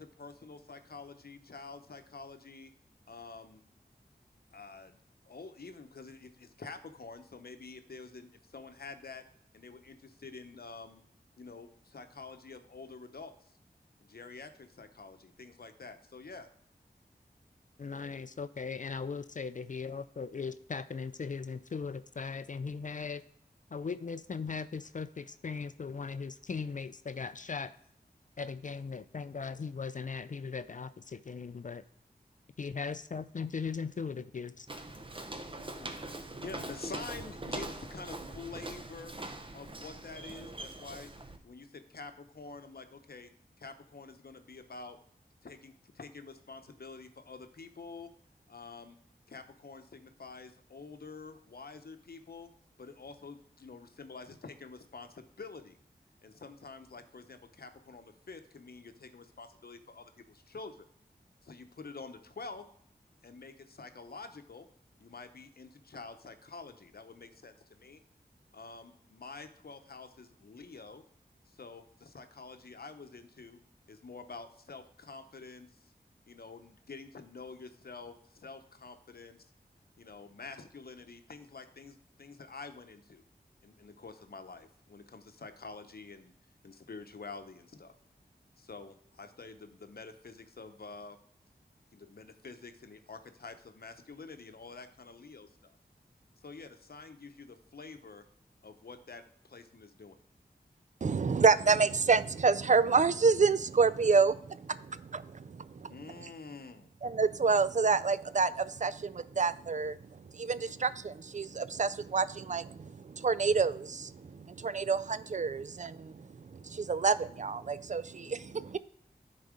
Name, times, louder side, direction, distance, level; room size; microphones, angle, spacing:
voice 1, 0.0-2.7 3.1-3.6 4.5-9.2 9.5-11.0 11.4-13.3 14.0-16.5 35.5-39.2 39.5-41.1 41.4-43.3 43.6-45.0 45.4-48.1 48.5-49.0 49.3-52.5 52.8-55.8 56.2-60.9 61.4-62.7 63.2-64.7 65.0-68.0 68.5-71.0 71.5-73.6 73.9-75.7 76.3-79.4 80.0-83.2 83.6-86.3 86.6-87.9 88.6-91.2 91.9-95.7 96.4-98.2 98.6-100.2 105.9-106.9 110.5-110.7 118.2-118.4, left 4 dB, 65° left, 0.8 m, -48 dB
voice 2, 17.8-23.2 23.7-27.7 28.4-31.8 32.6-34.7, left 5 dB, 50° left, 0.4 m, -38 dB
Walk footsteps, 34.7-41.4, right 2 dB, 30° right, 0.9 m, -42 dB
voice 3, 101.0-105.9 106.2-106.3 107.0-118.8, right 4 dB, 45° right, 0.4 m, -28 dB
10.5 x 4.1 x 5.0 m
wide cardioid pair, 50°, 17 cm